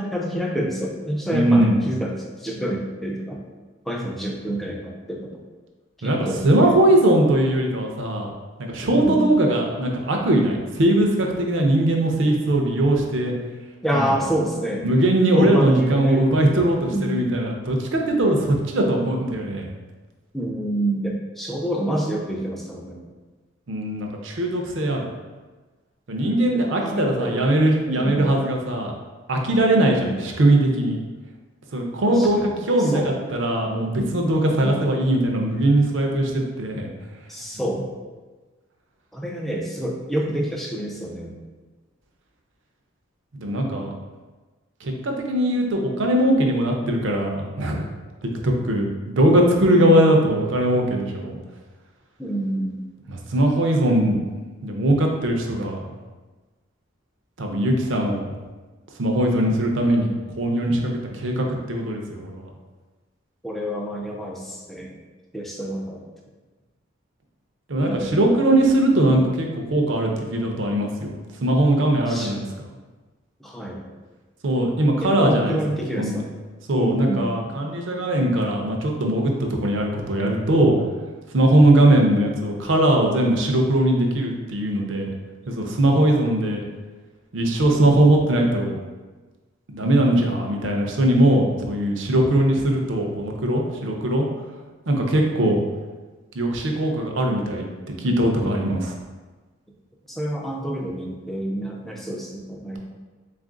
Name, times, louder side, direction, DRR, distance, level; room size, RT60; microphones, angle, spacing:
voice 1, 0.0-3.4 3.9-5.3 6.0-6.8 8.9-9.2 13.8-14.9 15.3-16.2 16.9-17.2 20.3-23.0 26.5-27.4 27.9-28.2 29.8-30.2 32.0-32.5 32.8-33.1 34.6-34.8 37.3-37.8 39.1-41.4 49.7-50.1 52.2-52.8 63.4-65.0 65.3-66.0 67.8-68.3 68.9-69.2 72.1-72.4 73.4-73.8 75.0-76.3 76.7-77.4 100.1-102.8, right 1 dB, ahead, -1 dB, 0.3 m, -28 dB
voice 2, 1.3-1.8 6.0-8.3 8.6-13.3 13.9-14.2 14.8-19.7 23.7-25.1 26.1-28.9 29.3-31.0 31.7-36.9 43.3-43.9 44.8-47.9 48.2-51.4 53.1-54.2 54.6-55.8 57.4-58.3 59.0-62.5 67.7-71.1 71.4-72.4 74.4-75.6 75.9-76.1 76.7-80.7 81.3-85.1 85.5-86.6 87.3-88.8 89.7-94.3 94.9-95.6 96.3-97.7 98.0-98.9, right 1 dB, 60° right, 1 dB, 0.5 m, -20 dB
3.8 x 2.4 x 3.7 m, 1.3 s
head